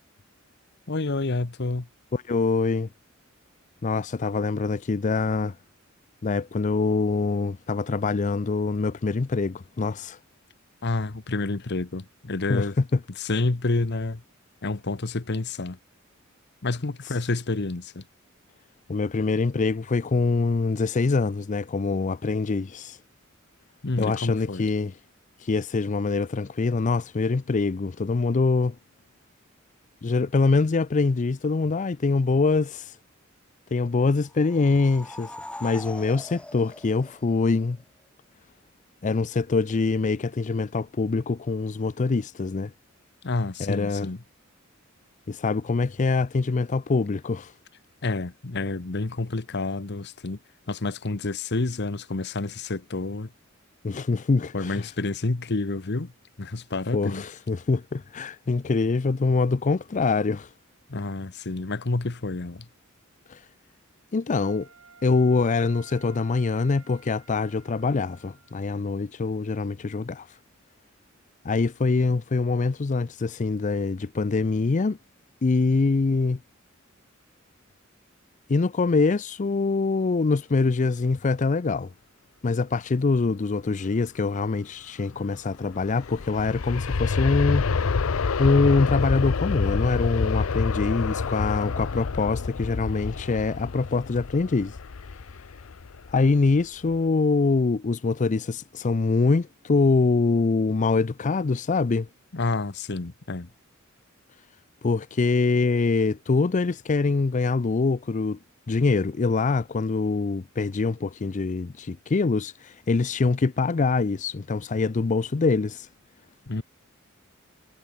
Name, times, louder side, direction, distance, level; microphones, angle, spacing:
voice 1, 0.9-1.9 10.8-12.8 13.2-14.2 14.6-15.8 16.6-18.0 23.8-24.7 43.2-44.2 48.0-50.4 50.7-53.3 54.5-56.1 56.4-57.2 60.9-62.7 102.3-103.5 116.5-116.6, left 3 dB, 55° left, 1.0 m, -29 dB
voice 2, 2.1-2.9 3.8-5.6 6.2-10.2 12.5-13.0 17.0-17.2 18.9-23.0 24.0-25.0 25.4-28.8 30.0-33.0 33.7-37.8 39.0-42.7 43.6-44.1 45.3-47.5 53.8-54.9 56.9-60.5 63.3-63.5 64.1-64.7 65.0-70.4 71.4-75.0 75.4-76.4 78.5-81.9 82.4-87.7 88.4-94.8 96.1-102.1 104.8-108.4 108.7-115.9, left 3 dB, 35° left, 0.5 m, -24 dB
sound 1, 34.2-37.8, left 1 dB, 5° left, 1.4 m, -42 dB
Wind instrument woodwind instrument, 64.4-68.7, right 5 dB, 85° right, 8.0 m, -53 dB
Aircraft, 85.6-96.5 96.9-97.0, left 4 dB, 85° left, 0.6 m, -28 dB
head